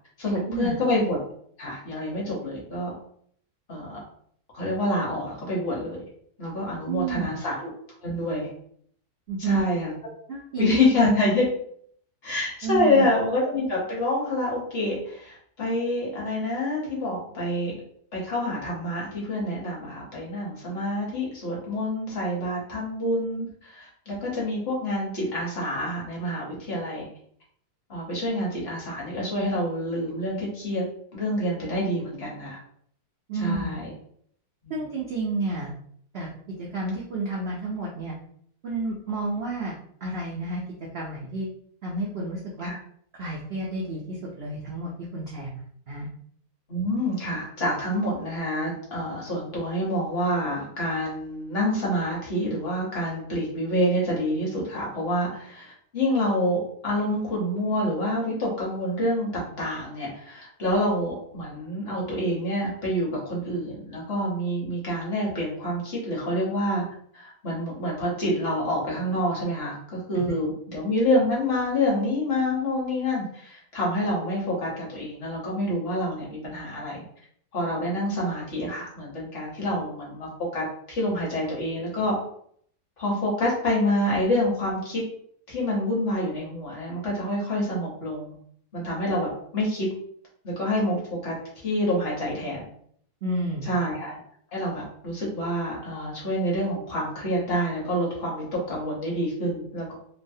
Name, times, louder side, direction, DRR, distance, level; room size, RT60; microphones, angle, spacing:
voice 1, 0.2-1.2 1.6-2.9 3.7-4.0 4.5-6.0 6.4-7.6 8.0-8.5 9.4-9.9 10.6-11.4 12.2-17.7 18.1-27.1 27.9-30.8 31.1-32.6 33.4-33.9 34.6-34.8 42.6-42.7 46.7-66.8 67.1-77.0 77.5-82.2 83.0-85.0 85.5-88.4 88.7-89.9 90.4-91.4 91.6-92.7 93.6-94.2 94.5-99.9, left 1 dB, 45° left, -4 dB, 1.0 m, -27 dB
voice 2, 6.9-7.3 9.3-9.6 10.3-10.7 12.6-13.1 33.3-33.7 34.7-35.7 36.1-36.3 36.6-38.2 38.6-39.7 40.0-40.6 40.9-41.5 41.8-42.7 43.2-46.1 70.1-70.3 93.2-93.7, right 2 dB, 80° right, -4 dB, 0.5 m, -30 dB
3.1 x 2.0 x 2.6 m, 0.63 s
omnidirectional pair, 1.7 m